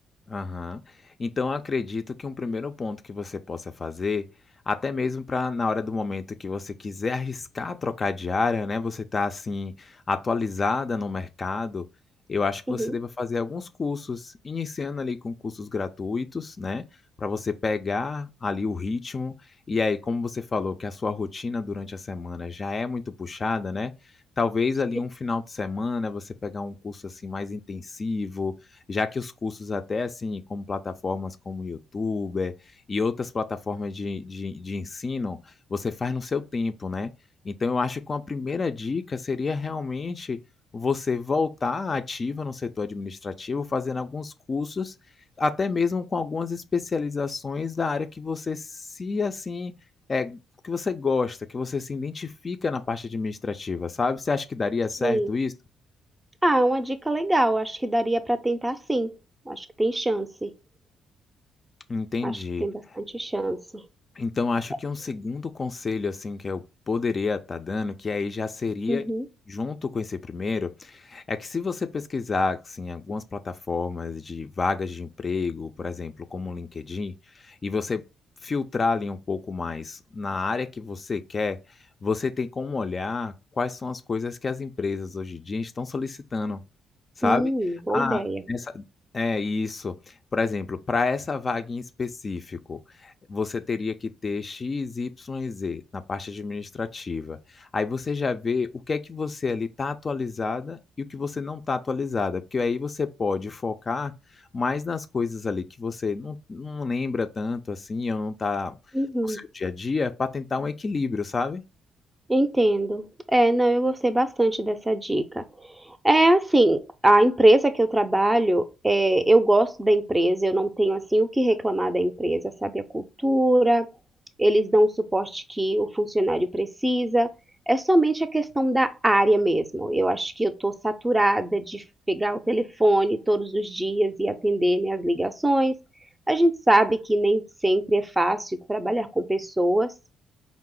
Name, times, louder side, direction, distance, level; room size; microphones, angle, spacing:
voice 1, 0.3-4.2 4.7-11.8 12.3-16.8 17.2-19.3 19.7-23.9 24.4-28.5 28.9-32.5 32.9-37.1 37.4-40.4 40.7-44.9 45.4-49.7 50.1-50.4 50.6-55.5 61.9-62.6 64.2-69.0 69.5-78.0 78.4-81.6 82.0-86.6 87.2-87.5 87.9-88.8 89.1-108.8 109.2-111.6, left 4 dB, 35° left, 0.4 m, -29 dB
voice 2, 55.0-55.3 56.4-59.1 59.5-60.5 62.2-63.8 68.9-69.3 87.2-88.4 108.9-109.4 112.3-115.4 116.0-123.9 124.4-127.3 127.7-135.8 136.3-139.9, right 1 dB, 15° right, 0.6 m, -22 dB
4.7 x 2.0 x 3.7 m
cardioid pair, 90°, 0 cm